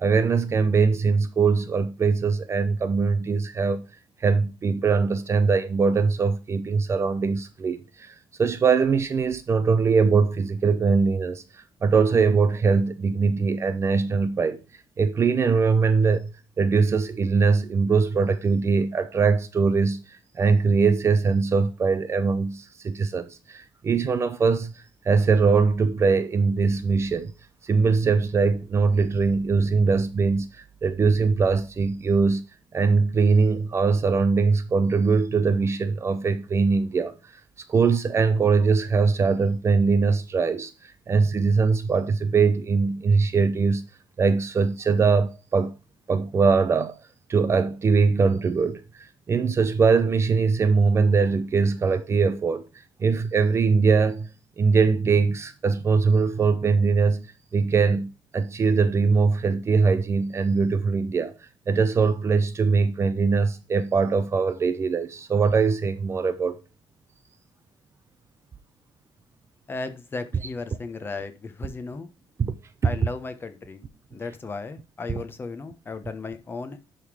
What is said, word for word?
Awareness campaigns in schools, workplaces, and communities have helped people understand the importance of keeping surroundings clean. Swachh Bharat mission is not only about physical cleanliness but also about health, dignity, and national pride. A clean environment reduces illness, improves productivity, attracts tourists, and creates a sense of pride among citizens. Each one of us has a role to play in this mission. Simple steps like not littering, using dustbins, reducing plastic use, and cleaning our surroundings contribute to the vision of a clean India. Schools and colleges have started cleanliness drives, and citizens participate in initiatives like Swachhata Pak- Pakwada to actively contribute. In Swachh Bharat mission is a movement that requires collective effort. If every India Indian takes responsible for cleanliness, we can achieve the dream of healthy hygiene and beautiful India. Let us all pledge to make cleanliness a part of our daily lives. So, what are you saying more about? Exactly, you are saying right because you know I love my country. That's why I also you know have done my own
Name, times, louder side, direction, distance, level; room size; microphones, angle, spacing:
voice 1, 0.0-3.9 4.2-8.1 8.4-11.4 11.8-14.6 15.0-16.3 16.6-20.0 20.3-24.7 25.0-27.3 27.6-32.5 32.7-37.1 37.7-40.7 41.1-43.8 44.2-45.8 46.1-46.9 47.3-48.8 49.3-52.6 53.0-54.3 54.6-57.3 57.5-61.3 61.7-66.6 72.4-72.6 75.1-75.2, right 4 dB, 30° right, 0.7 m, -22 dB
voice 2, 69.7-72.1 72.8-73.8 74.1-76.8, left 3 dB, 25° left, 1.0 m, -35 dB
11.0 x 3.8 x 4.9 m
cardioid pair, 145°, 9 cm